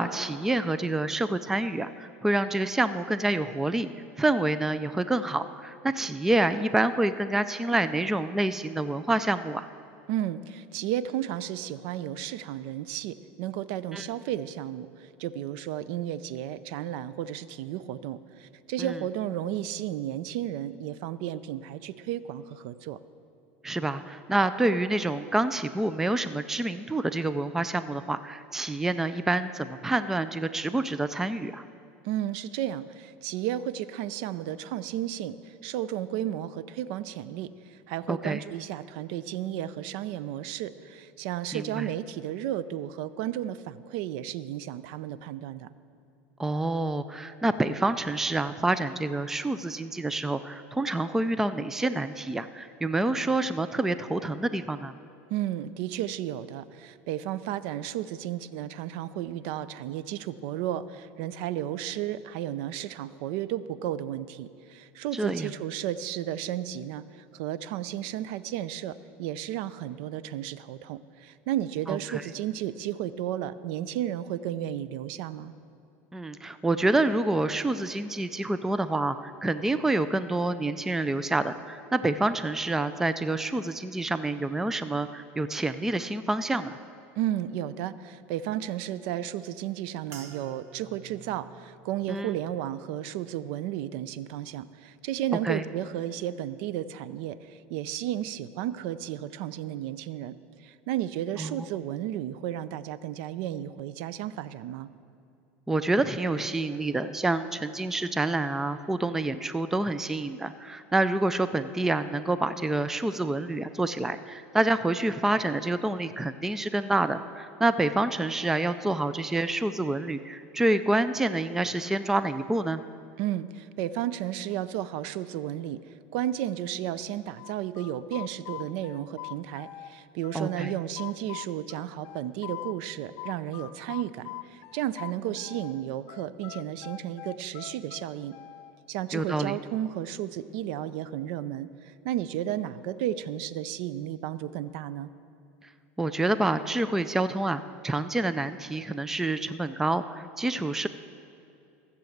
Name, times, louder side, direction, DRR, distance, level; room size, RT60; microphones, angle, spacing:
voice 1, 0.0-3.9 4.2-9.7 13.9-14.1 18.8-19.0 23.6-31.6 38.1-38.4 41.5-41.9 46.4-54.9 65.1-65.5 71.9-72.2 76.1-86.8 92.1-92.3 95.4-95.6 101.4-101.5 105.7-122.8 130.3-130.7 139.1-139.6 146.0-150.9, right 2 dB, 5° right, 12 dB, 0.3 m, -27 dB
voice 2, 10.1-23.0 32.0-45.7 55.3-67.0 67.3-75.5 87.2-100.3 100.6-104.9 123.2-138.3 138.9-145.1, right 12 dB, 65° right, 15 dB, 0.5 m, -33 dB
sound 1, 90.1-94.6 95.0-95.6 96.2-96.5, right 7 dB, 45° right, 1.2 m, -53 dB
sound 2, 127.4-129.9 130.2-132.8 133.2-135.7 136.1-138.7, left 17 dB, 55° left, 0.6 m, -41 dB
15.0 x 7.0 x 7.9 m, 2.6 s
supercardioid pair, 130°, 7 cm